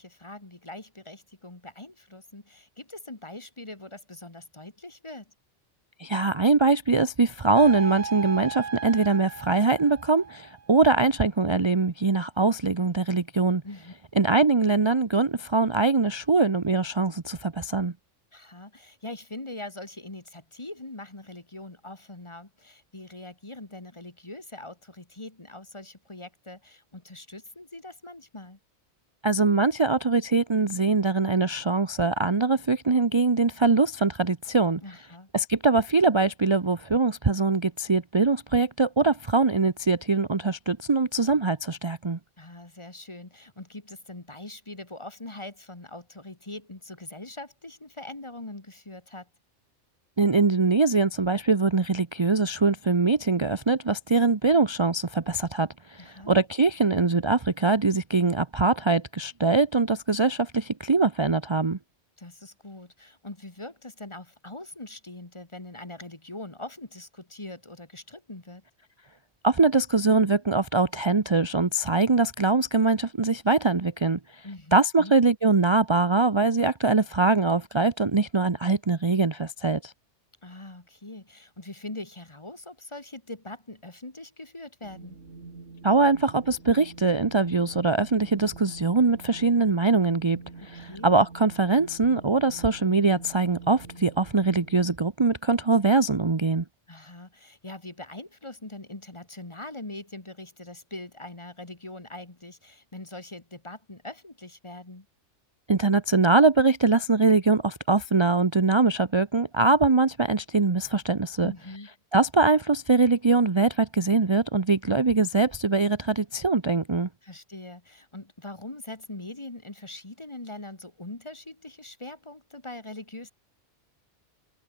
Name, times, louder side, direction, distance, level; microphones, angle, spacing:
voice 1, 0.0-5.3 13.6-13.9 18.3-28.6 34.8-35.3 42.4-49.3 56.0-56.3 62.2-68.6 74.4-75.2 80.4-85.2 90.8-91.1 96.9-105.1 111.4-111.9 117.2-123.3, left 2 dB, 25° left, 2.0 m, -42 dB
voice 2, 6.0-13.6 14.2-17.9 29.2-34.8 35.3-42.2 50.2-61.8 69.4-74.5 74.7-79.9 85.8-90.4 90.7-96.6 105.7-111.5 112.1-117.1, right 3 dB, 25° right, 0.8 m, -22 dB
sound 1, 7.5-10.7, right 5 dB, 60° right, 1.8 m, -36 dB
Wind, 84.8-94.8, right 4 dB, 85° right, 3.0 m, -46 dB
omnidirectional pair, 1.3 m